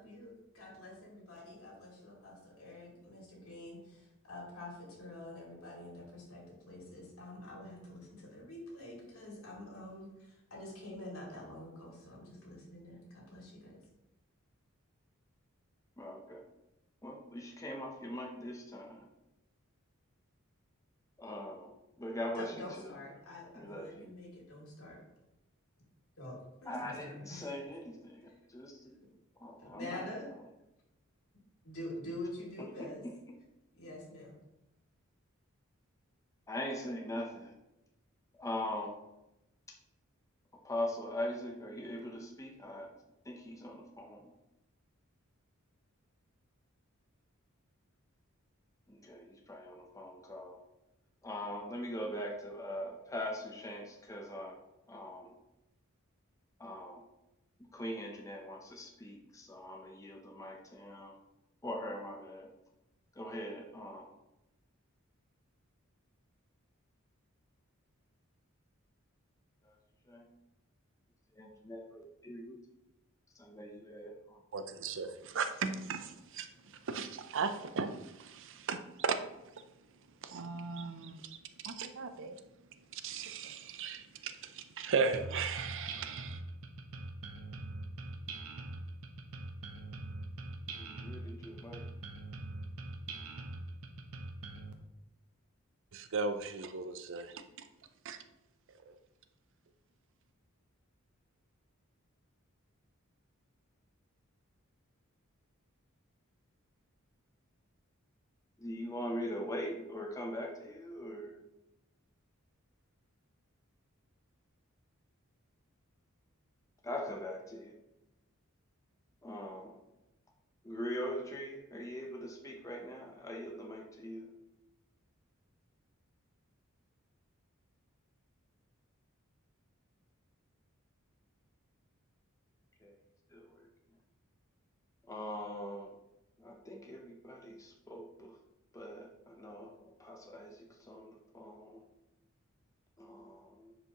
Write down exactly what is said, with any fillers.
God bless everybody. God bless you, Apostle Eric, Mister Green, uh, Prophet Terrell, and everybody in their respective places. Um, I will have to listen to the replay because I'm, um, I just came in not that long ago, so I'm just listening in. God bless you guys. Okay. Well, at least you came off your mic this time. Uh, but God bless you. Don't start. I, I'm gonna let you make it. Don't start. Don't. I didn't say anything. I just Nana, do do what you do best. Yes, ma'am. I ain't saying nothing. Um, Apostle Isaac, are you able to speak? I think he's on the phone. Okay, he's probably on a phone call. Um, let me go back to uh, Pastor Shanks because uh, um, um, Queen Internet wants to speak, so I'm going to yield the mic to him. Or her, my bad. Go ahead. Um, Pastor Shanks, Internet, Sunday you had what to say. I forgot. Um, I forgot, babe. Hey. I forgot what she was going to say. Do you want me to wait or come back to you, or? I'll come back to you. Um, Griotry, are you able to speak right now? I yield the mic to you. Okay, still working. Um, I think everybody spoke, but I know Apostle Isaac's on the phone. Um,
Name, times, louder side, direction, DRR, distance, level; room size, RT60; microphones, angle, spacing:
voice 1, 0.0-13.8 22.3-25.0 26.2-27.5 29.6-30.3 31.6-33.0 33.8-34.4, left 1 dB, 70° left, -2 dB, 2.7 m, -47 dB
voice 2, 16.0-16.4 17.0-19.1 21.2-22.9 23.5-24.1 26.6-28.9 29.4-30.4 32.6-33.2 36.5-37.5 38.4-39.0 40.6-42.9 43.2-44.3 48.9-50.6 51.2-54.6 54.9-55.3 56.6-57.0 57.6-61.2 61.6-62.5 63.1-64.1 69.6-69.8 70.1-70.3 71.3-72.8 73.3-74.4 90.7-91.9 108.6-111.4 116.8-117.7 119.2-119.8 120.6-124.3 132.8-132.9 133.3-133.7 135.1-136.0 136.4-138.4 138.7-141.8 143.0-143.7, left 1 dB, 15° left, 1 dB, 0.7 m, -42 dB
voice 3, 74.5-79.6 80.2-81.4 81.6-82.4 82.9-86.4 95.9-97.5 98.0-98.2 98.9-99.0, right 5 dB, 60° right, 9 dB, 0.6 m, -37 dB
sound 1, 85.1-94.7, right 2 dB, 90° right, 0.9 m, -43 dB
10.0 x 4.9 x 3.0 m, 0.93 s
head